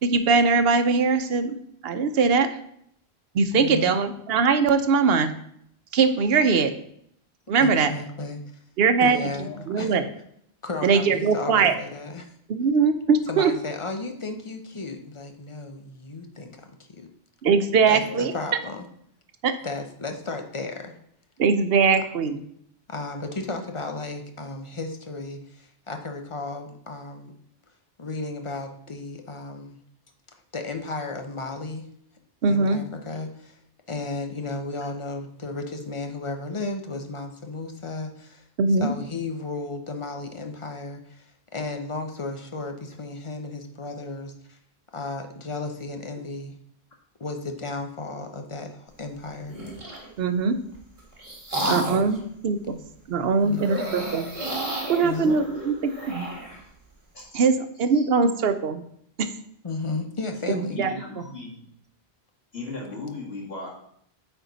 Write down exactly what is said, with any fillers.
Think you better than everybody over here? I said, I didn't say that. You think it though. Now, how you know it's in my mind? It came from your head. Remember that. Exactly. Your head, yeah. Real wet. And they get real quiet. Mm-hmm. Somebody say, oh, you think you cute. Like, no, you think I'm cute. Exactly. That's the problem. That's, let's start there. Exactly. Uh, but you talked about, like, um, history. I can recall um, reading about the um, the Empire of Mali mm-hmm. in Africa. And, you know, we all know the richest man who ever lived was Mansa Musa. Mm-hmm. So he ruled the Mali Empire. And long story short, between him and his brothers, uh, jealousy and envy was the downfall of that empire. Mm-hmm. Our own people. Our own inner circle. What happened to his in his own circle? Mm-hmm. Yeah, family. Yeah. Even a movie we watched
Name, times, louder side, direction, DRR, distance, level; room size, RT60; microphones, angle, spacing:
voice 1, 0.0-1.6 1.8-2.5 3.3-5.3 5.9-6.7 7.5-7.9 8.8-9.3 9.7-10.0 10.8-11.8 12.5-13.5 17.4-18.3 19.4-19.5 21.4-22.4 32.4-32.8 38.6-38.9 50.2-50.6 51.6-52.8 53.1-54.3 54.9-56.3 57.3-58.8 60.5-60.9, right 5 dB, 70° right, 10 dB, 0.9 m, -21 dB
voice 2, 3.6-3.9 7.6-8.4 9.0-9.5 9.8-9.9 10.6-12.3 13.3-17.1 17.9-18.8 19.6-21.0 22.9-27.3 28.0-29.8 30.5-31.9 32.5-33.6 33.9-38.4 38.8-44.6 44.9-46.5 47.2-49.5 51.6-52.0 53.4-53.8 55.0-55.3 59.6-60.8, left 3 dB, 35° left, 5 dB, 0.8 m, -34 dB
sound 1, 49.5-50.1 50.7-52.2 53.6-56.6, right 1 dB, 35° right, 1.7 m, -32 dB
voice 3, 55.1-55.4 57.1-57.4 57.9-58.1 60.8-61.6 62.5-63.8, left 3 dB, 75° left, -4 dB, 2.3 m, -37 dB
8.9 x 4.4 x 4.0 m, 0.70 s
omnidirectional pair, 1.1 m